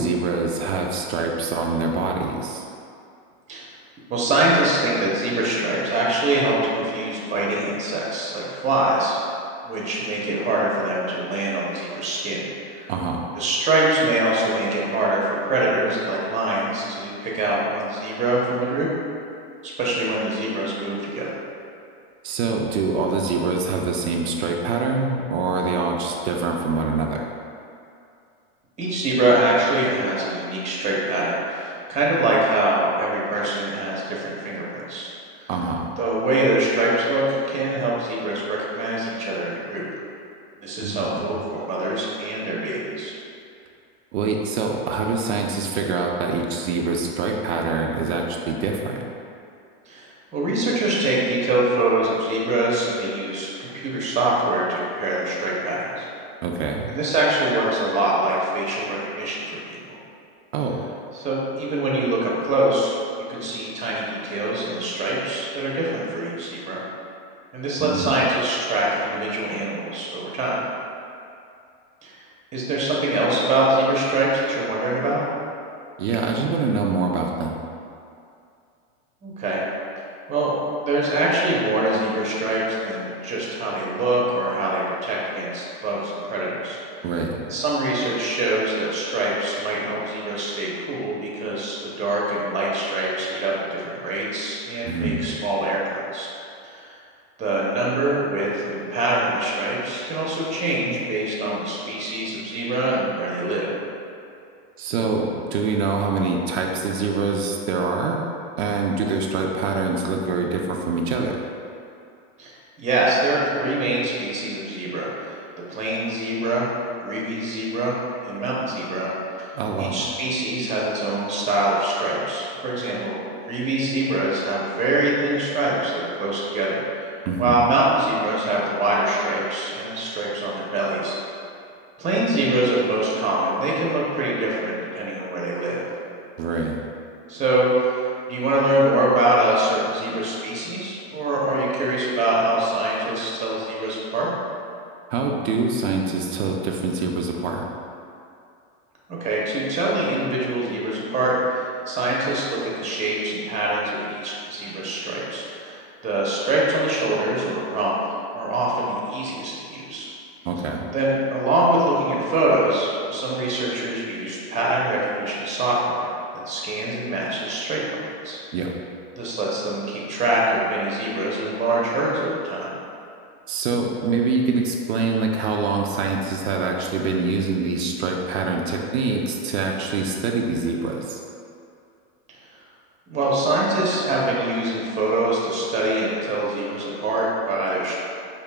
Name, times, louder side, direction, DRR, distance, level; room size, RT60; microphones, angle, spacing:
voice 1, 0.0-2.6 12.9-13.2 22.2-27.2 35.5-35.9 40.8-41.4 44.1-49.0 56.4-56.9 60.5-60.8 67.8-68.2 76.0-77.6 87.0-87.4 94.8-95.3 104.8-108.3 108.6-111.4 119.5-120.0 127.3-127.6 136.4-136.8 145.1-147.6 160.4-160.8 168.5-168.7 173.5-181.2, right 4 dB, 85° right, 1 dB, 0.5 m, -24 dB
voice 2, 4.1-9.2 9.6-12.9 13.4-18.9 19.6-21.3 28.8-35.1 35.4-35.5 36.0-39.8 40.6-43.2 49.9-56.1 56.9-60.0 61.1-66.8 67.5-70.6 72.0-72.2 72.5-75.3 79.2-79.6 80.3-80.5 80.8-87.1 87.5-96.3 96.6-97.0 97.4-103.7 112.4-115.4 115.7-116.7 117.0-118.0 118.2-119.1 119.4-119.5 119.8-123.2 123.5-131.4 132.0-135.8 137.3-144.3 149.1-160.1 160.9-166.1 166.3-168.4 169.2-172.7 183.1-188.0, right 2 dB, 20° right, -4 dB, 0.7 m, -24 dB
4.9 x 2.6 x 2.2 m, 2.4 s
supercardioid pair, 120°, 32 cm